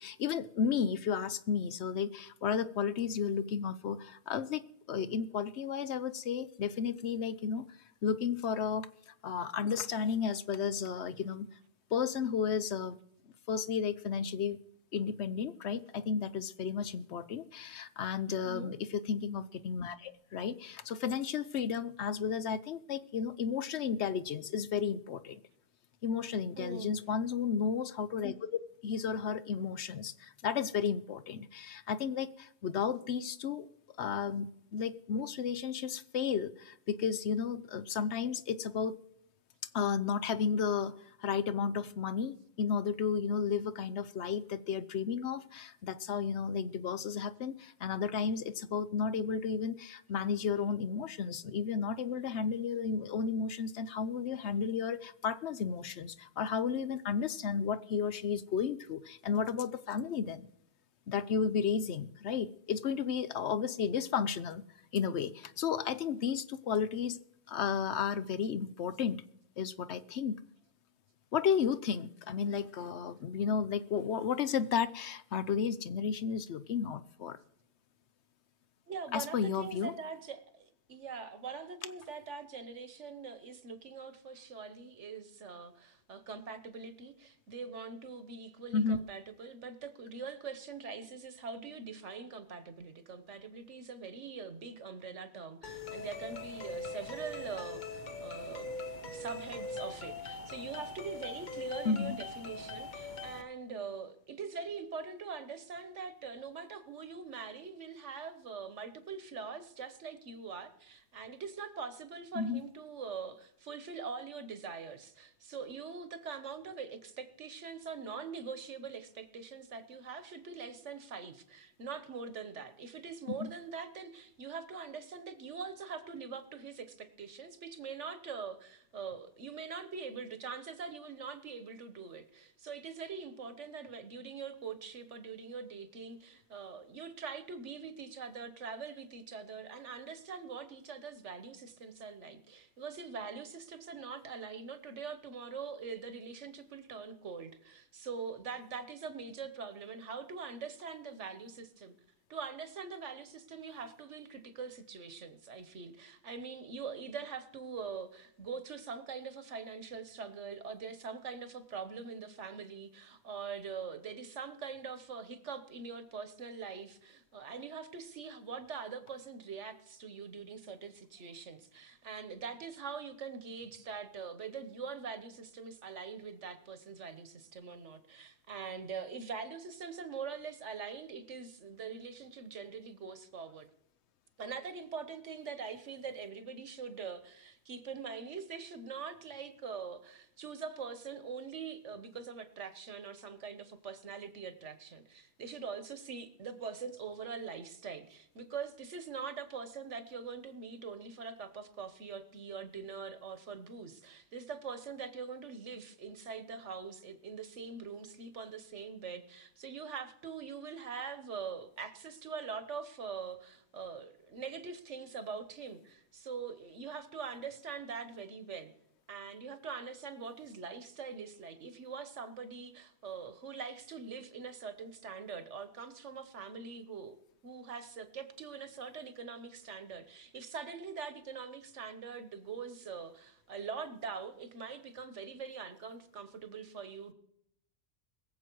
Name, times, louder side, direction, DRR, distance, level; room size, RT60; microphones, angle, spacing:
voice 1, 0.0-7.7 8.0-11.5 11.9-13.0 13.5-14.6 14.9-25.4 26.0-33.7 34.0-39.0 39.7-40.9 41.2-60.5 61.1-64.6 64.9-67.2 67.5-69.2 69.6-70.4 71.3-77.4 79.1-79.9 88.7-89.0 101.8-102.1 112.3-112.6 123.4-123.5, left 6 dB, 75° left, 14 dB, 1.0 m, -33 dB
voice 2, 18.4-18.7 26.6-26.9 78.9-98.7 99.0-151.9 152.3-183.7 184.4-218.7 219.1-227.2 227.4-237.1, right 5 dB, 90° right, 11 dB, 1.5 m, -43 dB
sound 1, 95.6-103.4, left 3 dB, 45° left, 1.0 m, -42 dB
21.5 x 7.6 x 4.6 m, 0.71 s
omnidirectional pair, 1.2 m